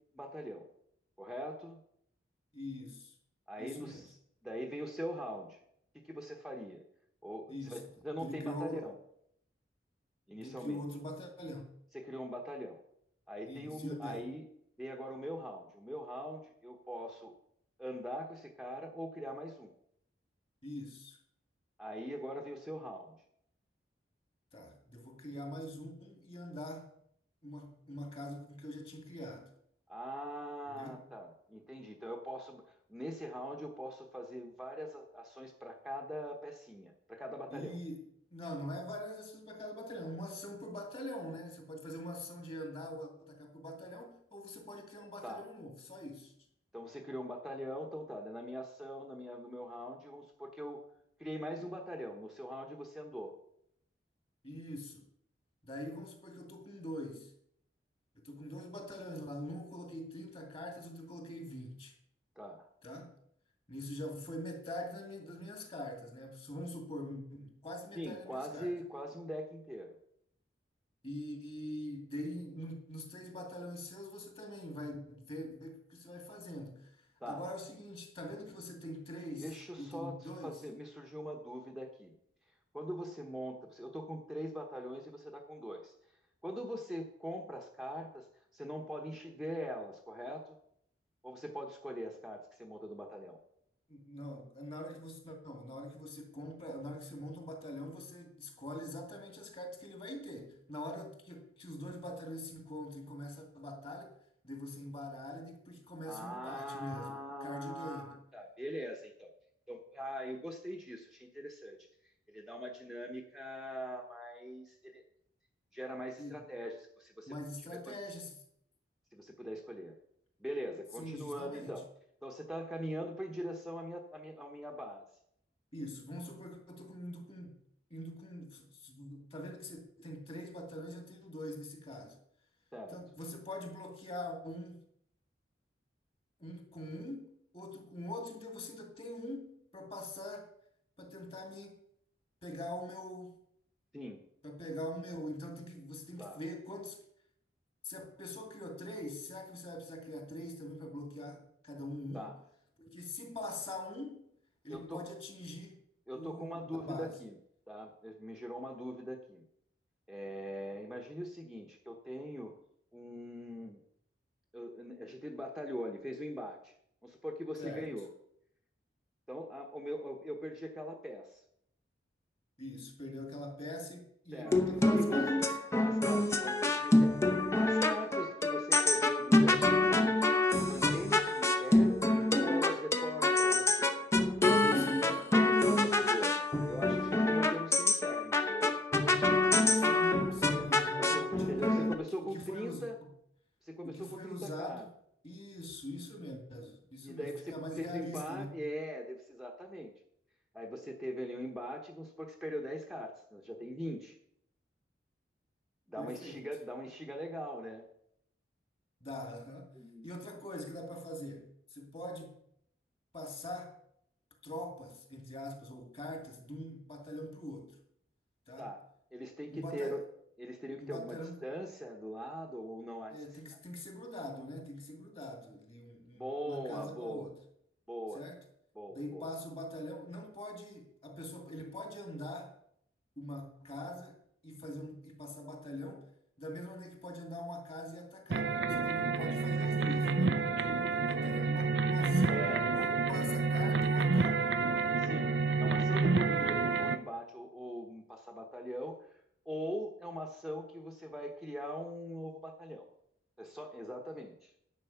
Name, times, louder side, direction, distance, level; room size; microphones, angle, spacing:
voice 1, 0.1-0.7 1.2-1.8 3.5-4.2 4.4-5.6 6.0-6.8 7.2-8.9 10.3-10.8 11.9-12.8 13.3-14.4 14.8-17.3 17.8-19.7 21.8-23.2 29.9-32.6 32.9-37.8 45.2-45.4 46.7-50.8 51.2-53.3 62.4-62.7 67.9-70.0 77.2-77.4 79.4-82.1 82.7-85.9 86.4-88.3 88.5-90.5 91.2-93.4 106.0-109.3 109.7-111.8 112.3-115.0 115.7-117.3 117.9-118.0 119.1-119.9 120.4-121.8 122.2-125.0 132.7-133.0 143.9-144.2 146.2-146.4 152.1-152.3 154.7-155.0 156.1-157.4 157.7-159.4 160.1-162.5 162.9-163.8 164.5-166.7 167.0-168.1 169.3-171.4 174.3-175.3 175.7-184.0 185.7-186.4 186.7-188.7 191.1-192.9 193.6-194.9 197.0-199.9 200.5-204.2 205.9-207.9 209.7-210.1 218.6-218.8 219.1-220.0 220.4-223.2 226.1-227.3 227.9-228.2 228.7-229.3 242.3-242.7 245.0-245.3 245.6-249.2 249.4-252.8 253.4-254.5, equal, ahead, 1.1 m, -42 dB
voice 2, 2.5-3.1 3.6-4.0 7.5-7.8 8.2-8.9 10.4-11.7 13.5-14.2 20.6-21.2 24.5-26.9 27.4-29.5 30.8-31.0 37.5-38.1 38.3-46.3 54.4-55.0 55.6-57.3 58.2-61.9 62.8-63.1 63.7-68.7 71.0-80.6 93.9-104.1 104.4-108.1 116.2-116.5 117.3-118.4 121.0-121.7 125.7-127.6 127.9-132.2 132.9-134.8 136.4-140.5 141.0-141.8 142.4-143.4 144.4-147.0 147.8-152.3 152.8-154.2 154.6-155.8 156.1-157.1 167.6-167.9 172.6-175.5 184.4-185.3 189.8-193.1 193.8-194.9 195.2-198.5 206.0-206.5 209.0-209.7 210.0-212.4 213.1-213.7 214.4-217.8 218.5-218.7 219.5-220.0 220.8-221.4 223.1-227.4 228.1-228.4 228.9-232.5 233.2-234.2 234.4-236.1 236.4-242.4 242.7-244.5, left 1 dB, 30° left, 2.2 m, -44 dB
Mr. Beacon, 174.5-192.0, left 2 dB, 15° left, 0.8 m, -28 dB
sound 1, 238.3-247.0, right 4 dB, 75° right, 0.6 m, -29 dB
11.0 x 7.7 x 5.8 m
head